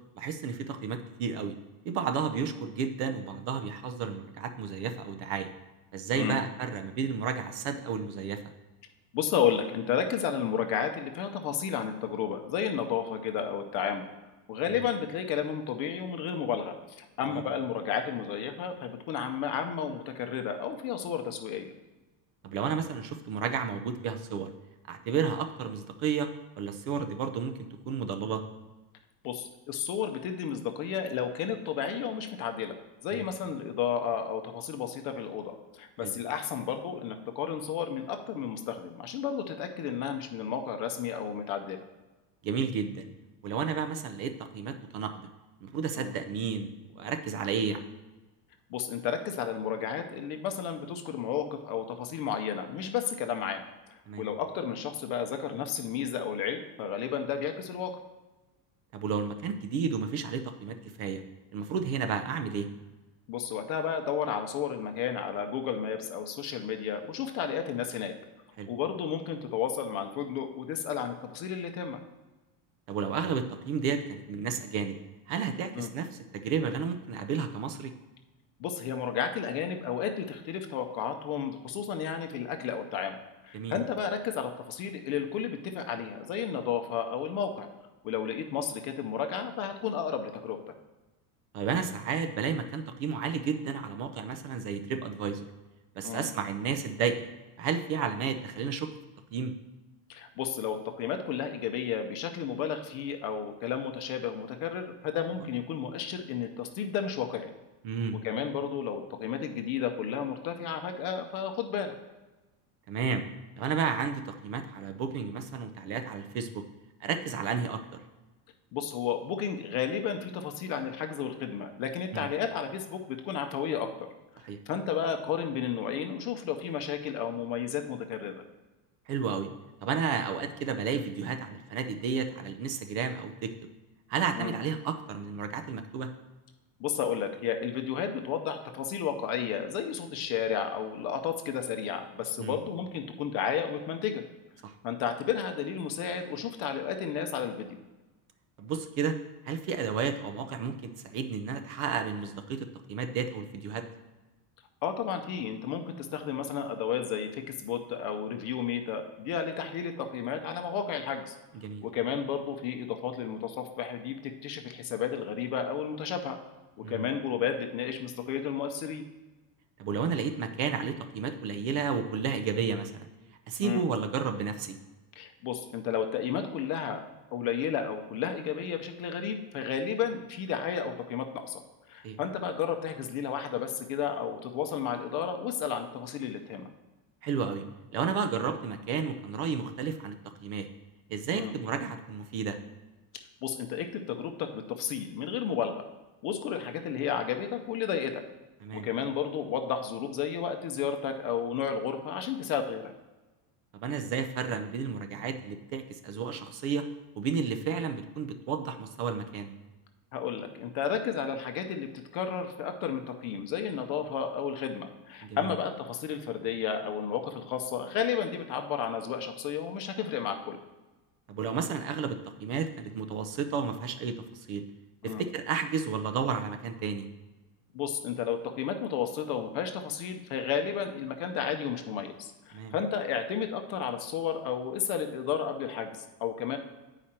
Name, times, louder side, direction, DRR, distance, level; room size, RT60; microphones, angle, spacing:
voice 1, 0.2-1.6 1.8-5.5 5.9-8.4 14.7-14.8 17.3-17.4 22.4-24.5 24.9-26.3 26.6-27.6 27.9-28.4 33.1-33.3 36.0-36.1 42.4-43.1 43.4-45.3 45.6-47.8 54.1-54.3 58.9-61.2 61.5-62.7 68.6-68.7 72.9-75.0 75.3-77.9 83.5-83.8 91.5-95.5 96.0-97.2 97.6-98.9 99.3-99.5 107.8-108.2 112.9-113.3 113.6-116.6 117.0-118.0 122.1-122.3 124.4-124.6 129.1-129.5 129.8-133.5 134.1-136.1 142.4-142.6 144.6-144.7 148.6-149.2 149.4-153.8 161.6-161.9 166.8-167.1 169.8-173.1 173.5-174.8 182.0-182.2 187.2-187.6 187.9-190.7 191.1-192.6 198.6-198.9 203.7-206.9 207.2-209.5 215.2-215.5 221.3-224.6 225.0-227.1 232.5-232.7, right 6 dB, 55° right, 8 dB, 0.7 m, -32 dB
voice 2, 9.1-14.1 14.5-21.7 29.2-32.7 33.0-41.8 45.9-46.1 48.7-53.6 54.2-57.9 63.3-68.1 68.7-72.0 75.7-75.9 78.6-83.2 83.4-87.7 88.0-90.7 96.0-96.3 100.1-107.5 108.2-111.9 118.7-124.1 124.7-128.3 134.4-134.6 136.8-144.2 144.8-147.8 154.8-161.4 161.8-166.4 166.9-169.0 173.6-173.8 175.2-177.0 177.3-181.6 181.9-186.7 191.3-191.5 193.4-195.8 196.2-198.2 198.7-202.9 210.1-220.6 225.0-225.2 227.7-236.6, left 8 dB, 45° left, 6 dB, 0.6 m, -32 dB
8.8 x 4.9 x 4.2 m, 1.1 s
cardioid pair, 180°, 48 cm